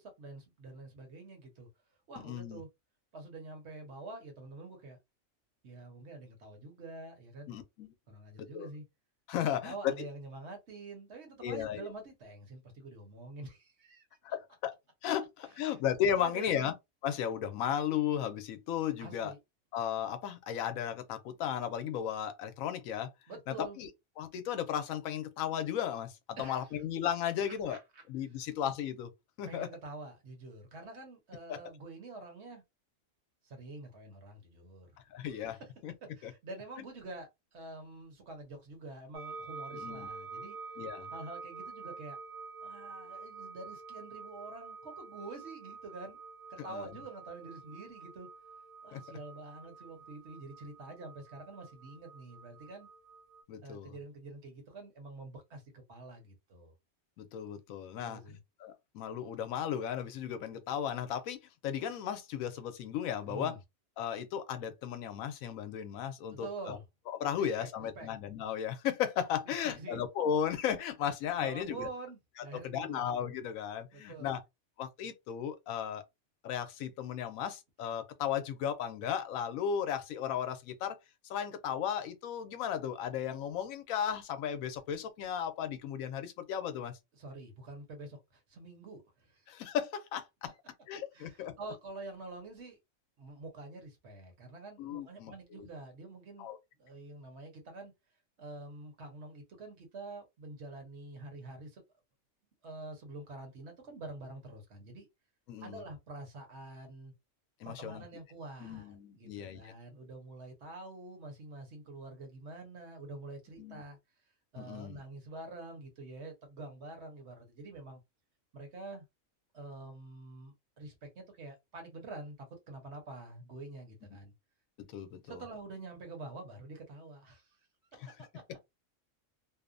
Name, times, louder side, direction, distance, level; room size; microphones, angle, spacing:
voice 1, 0.0-1.7 2.1-2.7 3.1-5.0 5.6-7.5 8.1-8.8 9.3-14.1 15.4-15.8 16.2-16.7 19.0-19.4 23.3-23.8 26.4-26.7 27.5-28.0 29.5-32.6 33.4-35.7 36.0-40.6 41.1-42.2 42.6-46.2 46.5-48.3 48.8-52.9 53.6-56.7 57.9-58.4 63.3-63.6 66.3-66.8 67.4-67.7 68.0-68.1 69.5-70.0 71.4-73.0 73.9-74.4 87.1-89.5 91.1-92.8 93.2-96.5 96.8-97.9 98.4-101.8 102.6-105.1 105.6-107.1 107.6-114.0 114.5-118.0 118.5-119.0 119.5-124.3 125.2-127.6 127.9-128.0 128.3-128.4, right 2 dB, 60° right, 1.0 m, -47 dB
voice 2, 2.2-2.6 7.5-7.9 8.5-8.7 9.3-10.1 11.4-11.9 14.2-14.7 15.0-16.7 17.0-19.3 19.7-23.1 23.5-23.9 24.2-27.8 28.1-29.1 29.4-29.7 31.5-31.6 35.1-35.9 36.2-36.3 39.7-40.1 40.8-41.1 46.7-46.9 48.9-49.0 53.5-53.9 57.2-63.6 64.0-66.8 67.1-71.9 72.6-74.4 74.8-76.0 76.4-81.0 81.2-87.0 89.5-90.5 90.9-91.6 94.8-95.7 96.4-96.6 105.5-105.8 107.6-108.0 108.6-109.7 113.6-113.8 114.6-115.0 124.9-125.4, left 9 dB, 80° left, 1.0 m, -35 dB
sound 1, 39.1-53.4, right 4 dB, 90° right, 1.3 m, -48 dB
2.8 x 2.0 x 2.5 m
omnidirectional pair, 1.4 m